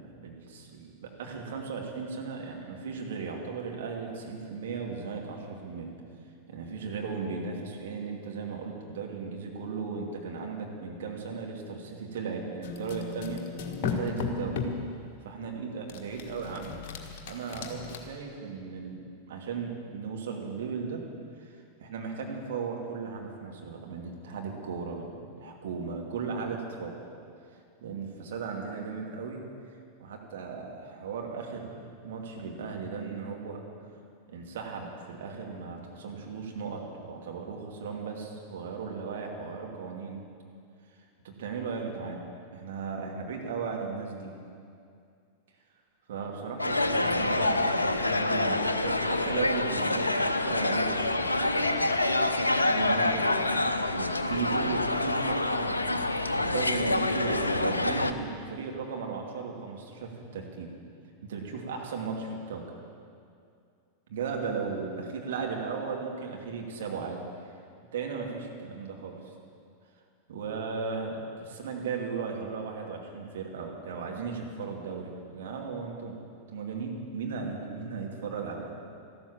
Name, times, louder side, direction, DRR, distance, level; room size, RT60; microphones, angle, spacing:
voice 1, 0.0-5.9 6.5-13.5 13.9-14.6 15.2-16.8 17.3-21.0 21.4-27.0 27.8-29.4 30.0-33.6 34.3-40.2 41.2-42.2 42.5-44.3 46.1-52.0 52.3-53.7 54.0-55.9 56.3-60.7 61.2-62.6 64.1-67.2 67.9-69.1 70.3-76.2 76.5-78.8, right 5 dB, 60° right, 0 dB, 2.4 m, -36 dB
sound 1, 12.6-14.9 15.9-18.0, left 5 dB, 45° left, 1.6 m, -35 dB
sound 2, 46.6-58.1, left 2 dB, 80° left, 0.7 m, -27 dB
14.0 x 13.0 x 7.5 m, 2.4 s
figure-of-eight pair, 90°, 0 cm